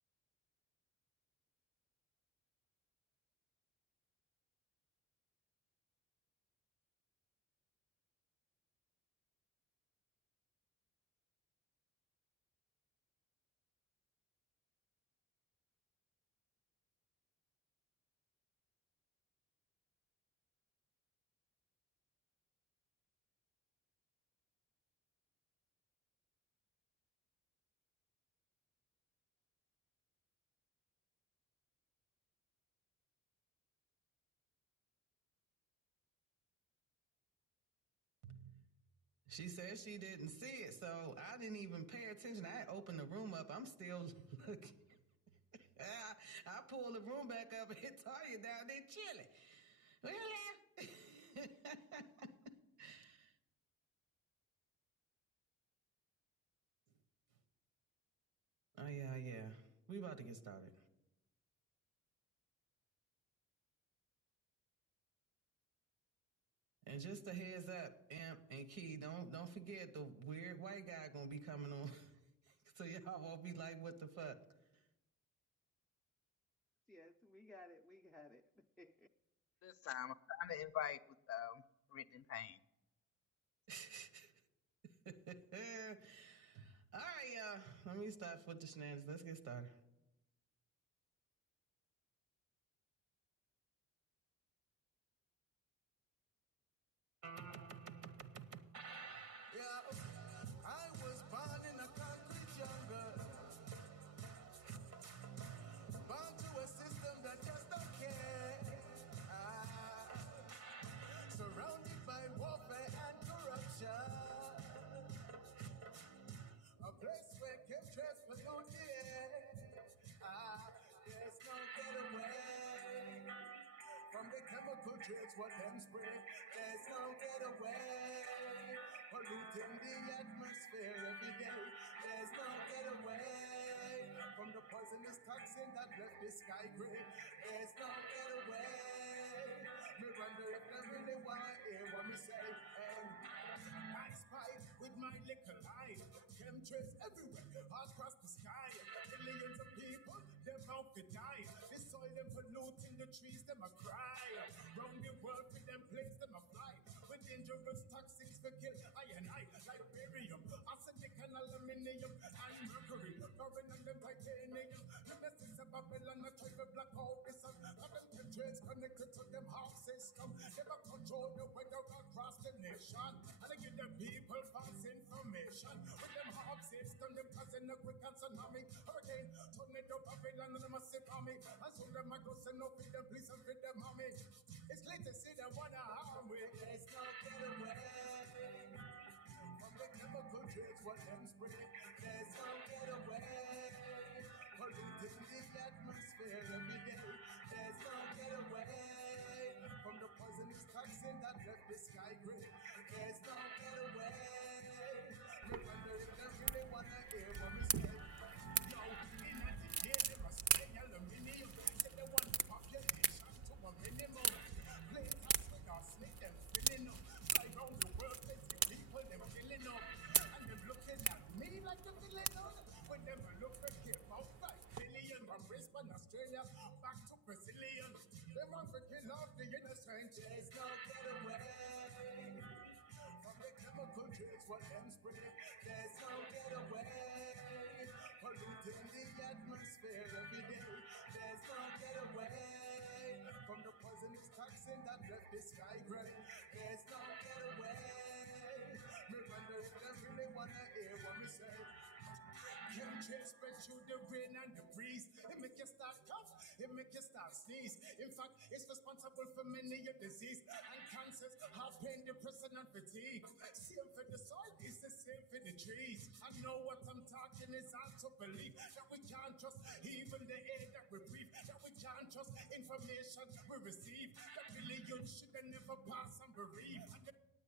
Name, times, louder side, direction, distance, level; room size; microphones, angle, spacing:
voice 1, 38.2-38.7 39.3-45.0 45.5-53.3 58.7-60.7 66.9-72.2 72.5-74.4 83.7-84.3 85.0-89.8 97.2-277.1, right 5 dB, 80° right, 1.1 m, -50 dB
voice 2, 76.9-79.1, left 2 dB, ahead, 0.5 m, -60 dB
voice 3, 79.6-81.0 81.3-81.6 81.9-82.6, left 10 dB, 50° left, 0.6 m, -44 dB
sound 1, 205.4-224.8, right 7 dB, 50° right, 0.6 m, -43 dB
9.3 x 8.8 x 8.6 m
cardioid pair, 90°, 30 cm